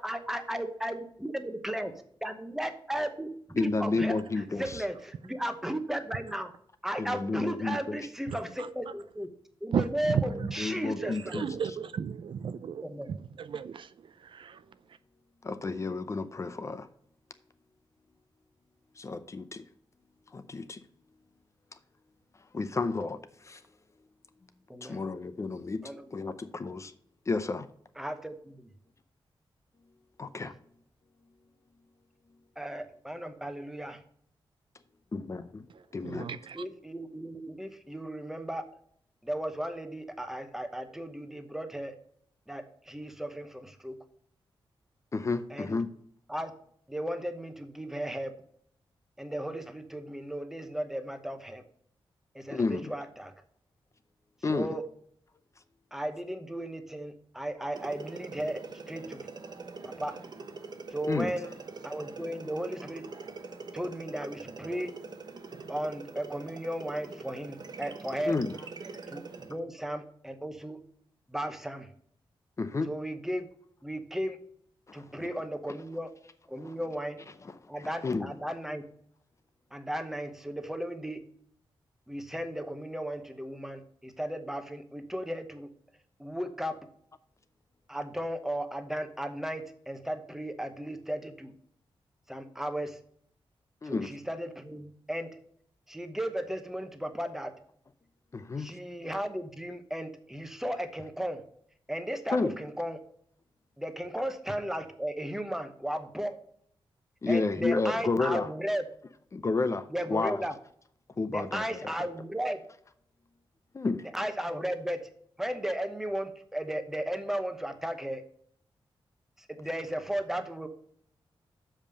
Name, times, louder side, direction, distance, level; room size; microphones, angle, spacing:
voice 1, 0.0-4.2 4.6-6.5 6.8-9.3 9.6-11.4 12.8-13.1 24.7-25.0 25.8-26.1 28.0-28.7 30.4-30.5 32.6-34.0 36.1-36.2 36.5-38.7 39.2-42.0 42.5-44.0 45.5-45.7 46.3-46.5 46.9-48.3 49.2-51.6 52.3-53.3 54.5-54.8 55.9-59.3 59.8-60.2 60.9-61.5 61.8-63.1 63.7-65.0 65.7-68.4 69.1-69.2 69.5-70.8 71.3-71.9 72.8-73.5 73.8-74.4 74.9-76.1 76.5-77.2 77.7-78.9 79.7-81.2 82.1-85.7 86.2-86.8 87.9-91.5 92.3-93.0 93.8-95.4 95.9-97.5 98.6-101.4 101.9-103.0 103.8-106.4 107.3-108.9 109.9-110.5 111.3-112.6 114.1-115.1 115.4-118.2 119.4-120.7, right 1 dB, 5° right, 1.0 m, -35 dB
voice 2, 3.6-4.8 7.0-8.0 10.2-11.5 15.4-16.9 19.0-19.7 20.3-20.8 22.5-23.6 24.8-25.8 26.1-26.9 27.3-27.7 30.2-30.5 35.1-35.6 35.9-36.3 45.1-45.9 52.5-52.9 54.4-54.8 61.1-61.3 68.3-68.5 72.6-72.9 74.9-75.3 76.6-76.7 77.8-78.3 93.8-94.1 98.3-98.7 102.3-102.5 107.2-108.5 109.3-110.4 111.2-111.9 113.7-114.1, left 3 dB, 30° left, 0.6 m, -31 dB
voice 3, 8.3-8.7 9.7-10.6 10.9-14.6 36.0-36.6, right 7 dB, 65° right, 0.4 m, -34 dB
sound 1, 57.7-69.6, right 4 dB, 45° right, 1.0 m, -44 dB
7.2 x 5.2 x 6.5 m
wide cardioid pair, 140°, 9 cm